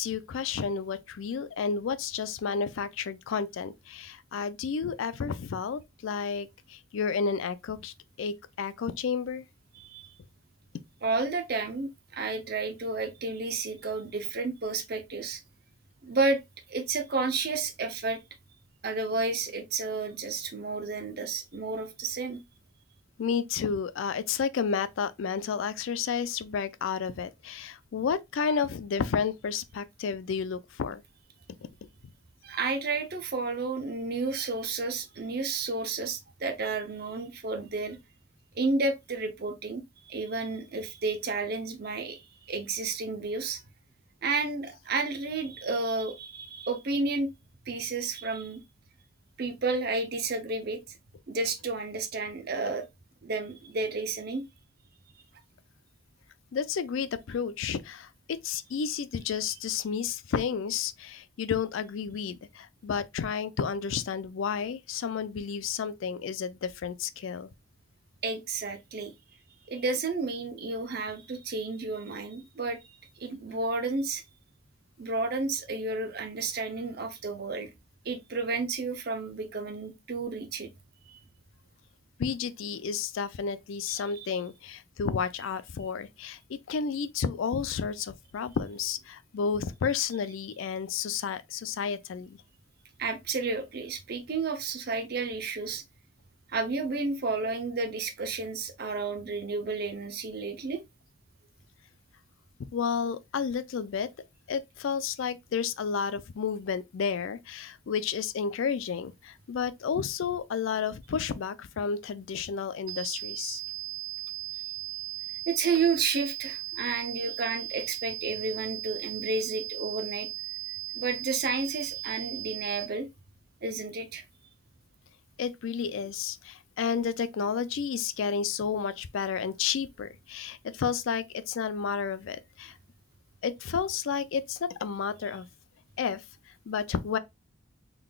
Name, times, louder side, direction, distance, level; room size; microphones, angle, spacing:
voice 1, 0.0-9.4 23.2-31.0 56.5-67.5 72.1-72.2 82.2-92.4 102.7-104.1 104.5-113.6 125.4-132.8 133.4-135.5 136.0-136.2 136.7-137.2, left 6 dB, 70° left, 0.4 m, -31 dB
voice 2, 9.8-10.2 11.0-15.4 16.0-16.4 16.7-18.2 18.8-22.4 32.4-38.0 38.5-43.6 44.2-47.3 47.7-48.6 49.4-50.8 51.3-52.9 53.2-54.4 68.2-69.1 69.7-74.2 75.0-77.7 78.0-80.7 81.1-81.2 83.9-84.4 93.0-95.8 96.5-100.8 115.5-120.3 120.9-123.1 123.6-124.2, right 3 dB, 50° right, 0.6 m, -31 dB
sound 1, 112.9-122.9, right 17 dB, 90° right, 0.8 m, -37 dB
3.8 x 3.4 x 2.3 m
head